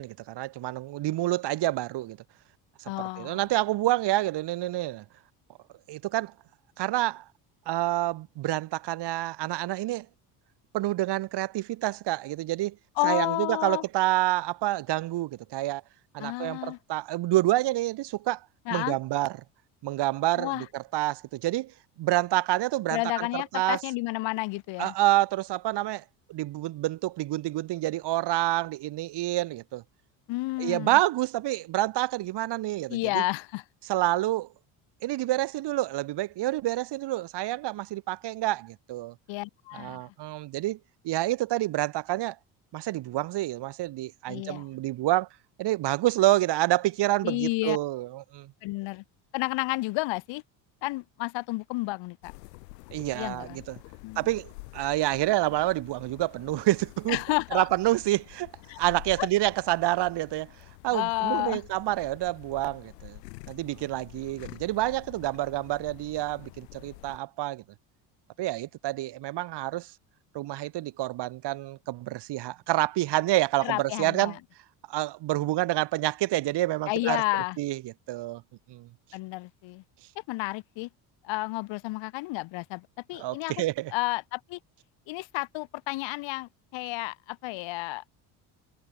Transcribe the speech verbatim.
gitu karena cuman di mulut aja baru gitu. Seperti itu, "Nanti Oh. aku buang ya," gitu, "nih nih nih." Oh, itu kan karena, eee, berantakannya anak-anak ini penuh dengan kreativitas, Kak, gitu. Jadi sayang juga kalau Oh. kita, apa, ganggu gitu. Kayak anakku yang Ah. perta eee, dua-duanya nih, dia suka Heeh. menggambar menggambar di Wah. kertas gitu. Jadi berantakannya tuh berantakan Berantakannya kertasnya kertas di mana-mana gitu ya? heeh, terus apa namanya, dibun bentuk, digunting-gunting jadi orang, diiniin gitu. Ya Mmm. bagus, tapi berantakan gimana nih gitu. Jadi Iya. selalu, "Ini diberesin dulu," lebih baik, "Ya udah beresin dulu, sayang nggak, masih dipakai nggak?" Gitu. Iya. Mhm, jadi ya itu tadi berantakannya masa dibuang sih, masa Iya. diancam dibuang, "Ini bagus loh," gitu, ada pikiran begitu, Iya, mhm. bener. Kenang-kenangan juga nggak sih? Kan masa tumbuh kembang nih, Kak. Iya Iya nggak? gitu, Mmm. tapi, eee, ya akhirnya lama-lama dibuang juga penuh gitu. Karena penuh sih, anaknya sendiri yang kesadaran gitu ya, "Ah, udah penuh nih Oh. kamar," ya udah buang gitu. Nanti bikin lagi gitu. Jadi banyak itu gambar-gambarnya dia, bikin cerita apa gitu. Tapi ya itu tadi, memang harus rumah itu dikorbankan kebersiha kerapihannya ya, kalau kebersihan kan, Kerapihannya. eee, berhubungan dengan penyakit ya, jadi memang Ah, kita harus iya. bersih gitu, mhm. Bener sih. Eh, menarik sih, eee, ngobrol sama Kakak ini nggak berasa. Tapi ini aku Oke. eee, tapi ini satu pertanyaan yang kayak apa ya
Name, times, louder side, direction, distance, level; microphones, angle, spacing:
voice 1, 0.0-2.2 2.8-2.9 3.2-5.0 5.9-6.3 6.8-7.2 7.7-10.1 10.7-12.8 13.0-15.8 16.1-18.4 18.7-19.4 19.8-21.7 22.0-23.8 24.8-26.0 26.3-29.8 30.6-33.2 33.9-34.5 35.0-39.1 39.7-40.8 41.0-42.4 42.7-45.3 45.6-48.5 52.9-53.8 54.2-57.2 57.5-58.5 58.8-60.5 60.8-63.2 63.5-67.6 68.4-69.9 70.3-74.4 74.9-77.2 77.6-78.4 78.7-78.9 83.1-83.9, right 16 dB, 60° right, 1.5 m, -28 dB
voice 2, 2.9-3.4 13.0-13.8 16.2-16.8 18.7-19.0 20.4-20.6 22.9-24.9 30.3-31.0 32.9-33.6 39.3-40.1 44.3-44.6 47.2-47.8 48.6-49.0 49.3-50.4 50.8-52.3 53.1-53.6 54.0-54.2 57.1-57.6 58.7-58.8 59.2-59.3 60.9-61.6 73.6-74.4 76.9-77.6 79.1-79.8 80.1-80.9 81.2-83.5 83.9-84.6 85.1-88.0, left 22 dB, 70° left, 1.7 m, -31 dB
sound 1, 52.2-67.2, left 25 dB, 90° left, 1.2 m, -48 dB
supercardioid pair, 85°, 47 cm